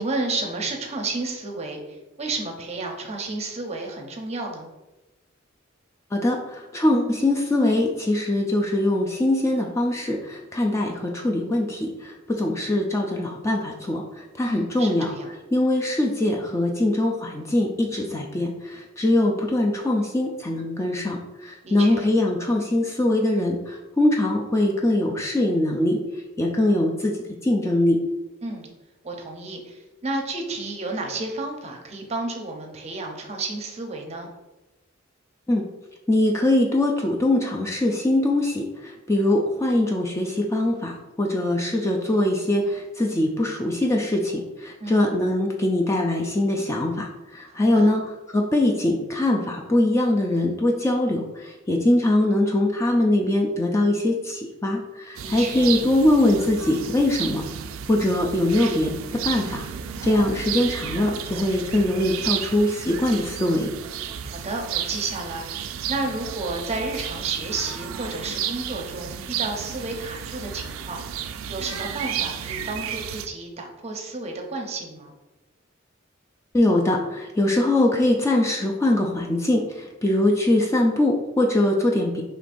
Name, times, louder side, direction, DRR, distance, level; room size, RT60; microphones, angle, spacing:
voice 1, 0.0-4.7 14.4-15.3 21.6-22.1 28.4-28.7 29.0-34.3 44.8-45.1 47.5-47.9 55.2-55.7 64.2-71.0 71.5-75.1, right 2 dB, 35° right, 2 dB, 0.6 m, -32 dB
voice 2, 6.7-14.0 14.4-15.1 15.5-26.0 26.4-27.2 27.4-28.0 35.5-35.6 36.1-48.0 48.3-57.4 57.9-59.7 60.0-63.7 76.5-82.2, left 1 dB, 15° left, 1 dB, 0.3 m, -22 dB
sound 1, 55.1-73.3, right 9 dB, 85° right, 0.3 m, -32 dB
5.0 x 3.0 x 2.5 m, 1.1 s
head